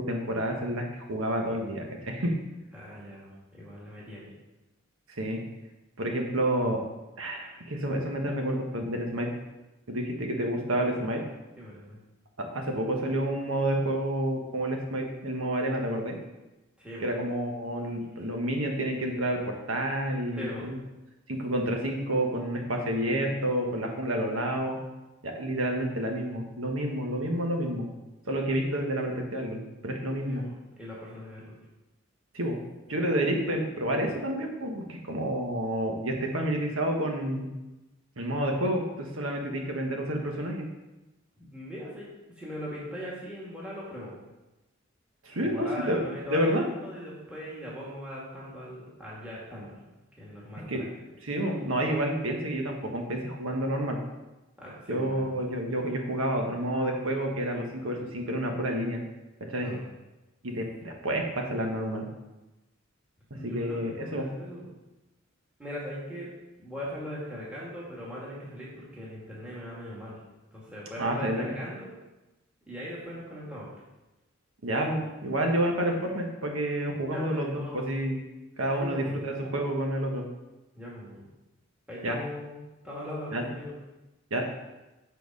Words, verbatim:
temporadas en las que jugaba todo el día, ¿cachai? Ah, ya, igual le metí ahí. Sí. Por ejemplo, que eso, eso me da recuerdo del Smite. Tú dijiste que te gustaba el Smite. Sí, bueno. Ha- Hace poco salió un modo de juego como el Smite, el modo arena, ¿te acordás? Sí, Que era bueno. como l- los minions tienen que entrar al portal, Sí, bueno. cinco contra cinco con un espacio abierto, con la jungla a los lados. Ya, literalmente lo mismo, lo mismo, lo mismo, lo mismo. Solo que he visto desde la perspectiva del LoL, pero es lo Sí, mismo. bueno. Y la persona de luz. Sí, bo, yo creo que deberíais probar eso también, po, porque es como ya estés familiarizado con el modo de juego, entonces solamente tienes que aprender a usar el personaje. Mira, si, si me lo pintáis así, en volar lo pruebo. Sí, En no, sí, de, volar me meto de ahí verdad. y todo, y después de a poco me voy adaptando al, al ya estándar, que es Es normal por ahí. que, sí, bo, no, igual pienso que yo tampoco empecé jugando normal. Ah, sí, bueno. Yo, yo, yo, yo jugaba otro modo de juego que era los cinco versus cinco, era una pura línea, ¿cachai? Ah, Y de- después pasa la normal. Así yo creo que que voy a eso, hacer eso. Mira, sabéis que voy a dejarlo descargando, pero va a tener que salir porque el internet me va medio mal. Entonces voy a ah, dejarlo dale. descargando y ahí después nos conectamos. Ya, po, igual yo voy para el informe, para que Ya, jugamos pues ahí los dos, pues estamos, así cada ahí uno estamos, disfruta su juego con el otro. ya, pues, ahí Ya, estamos, estamos hablando al ya, tiro. ya.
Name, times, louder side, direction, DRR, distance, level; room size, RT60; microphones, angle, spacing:
voice 1, 0.0-2.3 5.2-5.4 6.0-6.8 7.2-9.3 9.9-11.2 12.5-16.2 17.0-20.8 21.3-24.8 25.2-27.9 28.3-30.4 32.3-32.6 32.9-37.5 38.2-40.7 45.2-46.0 46.3-46.7 50.7-50.8 51.2-54.0 54.9-59.0 59.5-59.7 60.4-62.0 63.4-64.2 71.0-71.5 74.6-78.2 78.6-80.2 82.0-82.2 83.3-83.4 84.3-84.4, right 1 dB, 85° right, 2 dB, 1.4 m, -29 dB
voice 2, 2.7-4.3 11.6-12.0 16.8-17.1 20.3-20.6 30.3-31.6 41.4-44.2 45.4-46.5 46.8-49.8 50.2-50.9 54.6-55.3 59.6-59.8 63.3-64.7 65.6-66.3 66.6-70.2 70.5-71.9 72.7-73.7 77.1-77.8 78.8-79.2 80.7-81.2 81.9-83.7, equal, 5° right, -7 dB, 1.9 m, -40 dB
8.5 x 4.6 x 5.4 m, 1.0 s
head